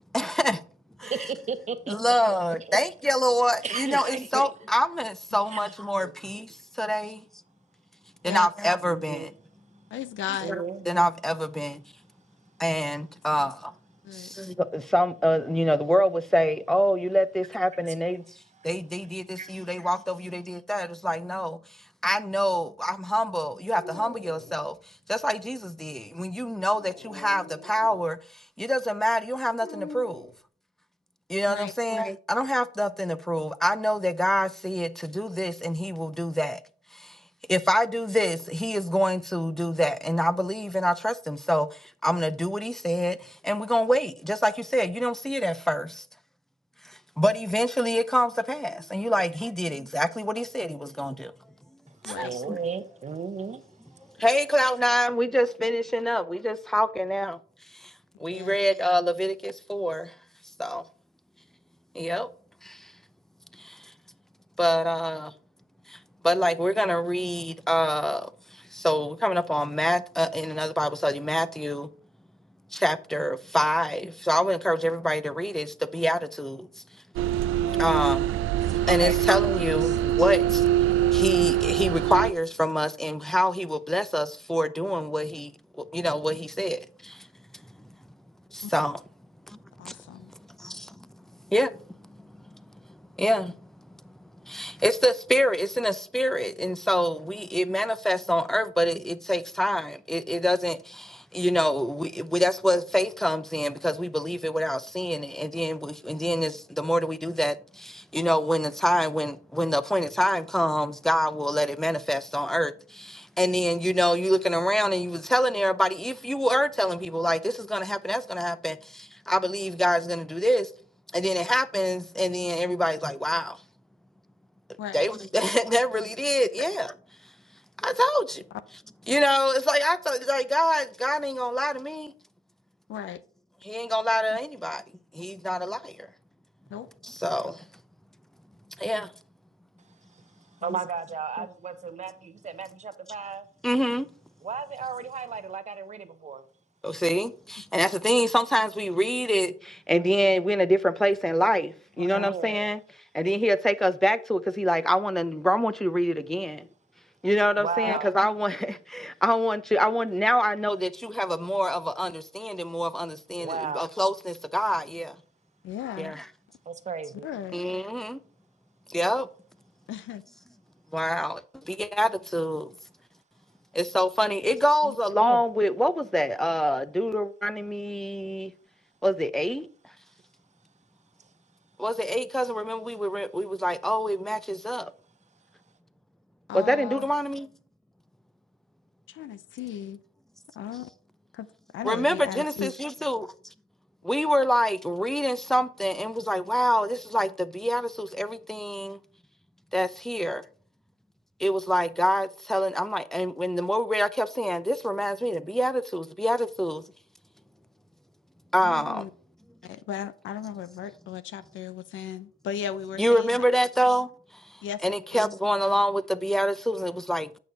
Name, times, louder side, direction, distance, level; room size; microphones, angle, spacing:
voice 1, 0.1-0.6 1.0-1.1 1.9-7.2 8.2-9.3 10.9-11.8 12.6-13.7 14.1-18.2 18.6-21.6 22.0-24.8 25.1-30.3 31.3-36.6 36.9-37.2 37.5-46.0 46.8-51.3 52.0-52.6 54.2-57.4 57.7-57.9 58.2-60.1 60.6-60.8 61.9-62.3 62.6-62.9 63.6-63.9 64.6-65.3 65.9-66.0 66.2-71.9 72.7-76.7 77.8-78.2 78.9-80.7 81.1-85.5 85.9-87.3 88.5-89.0 89.5-89.6 89.8-89.9 90.6-91.0 91.5-91.7 93.2-93.5 94.4-120.7 121.1-123.6 124.9-126.9 127.8-128.4 129.1-132.1 133.6-134.8 135.1-136.1 137.0-137.6 138.8-139.1 143.6-144.1 146.8-152.8 153.1-156.7 157.2-165.1 166.0-166.2 167.5-168.2 168.9-169.3 170.9-172.7 173.7-178.5 179.0-179.7 181.8-184.9 186.5-187.5 191.8-193.3 194.0-199.0 199.7-200.4 201.4-206.8 208.5-209.0 213.0-214.1 214.8-217.3, equal, ahead, 0.6 m, -26 dB
voice 2, 1.0-2.4 2.7-2.8 3.6-4.5 5.5-5.7 6.0-6.1 8.8-9.3 10.4-10.8 18.6-18.7 19.4-19.6 52.1-53.6 78.9-79.2 79.8-80.0 140.6-143.4 144.4-146.4 152.1-152.7 157.5-158.1 163.4-163.8 166.7-167.3 175.2-175.4, right 6 dB, 35° right, 1.0 m, -34 dB
voice 3, 9.9-10.5 13.4-13.5 14.0-14.3 31.5-31.7 52.0-52.4 54.2-54.4 58.3-58.6 77.6-78.1 88.6-88.7 89.8-90.3 124.8-125.1 132.9-133.2 136.7-136.9 140.6-140.8 152.0-152.3 157.8-158.0 165.6-166.2 167.1-167.6 169.9-170.2 174.8-175.0 186.5-187.1 189.1-190.0 190.6-190.9 191.3-192.7 208.6-209.1 209.6-213.4 214.6-214.8 215.1-215.3, left 10 dB, 75° left, 0.6 m, -36 dB
Dog, 23.8-24.7 26.6-28.1 29.6-30.4, left 2 dB, 50° left, 3.0 m, -43 dB
sound 1, 77.2-82.3, right 13 dB, 85° right, 0.4 m, -23 dB
8.3 x 6.3 x 4.0 m
cardioid pair, 90°, 20 cm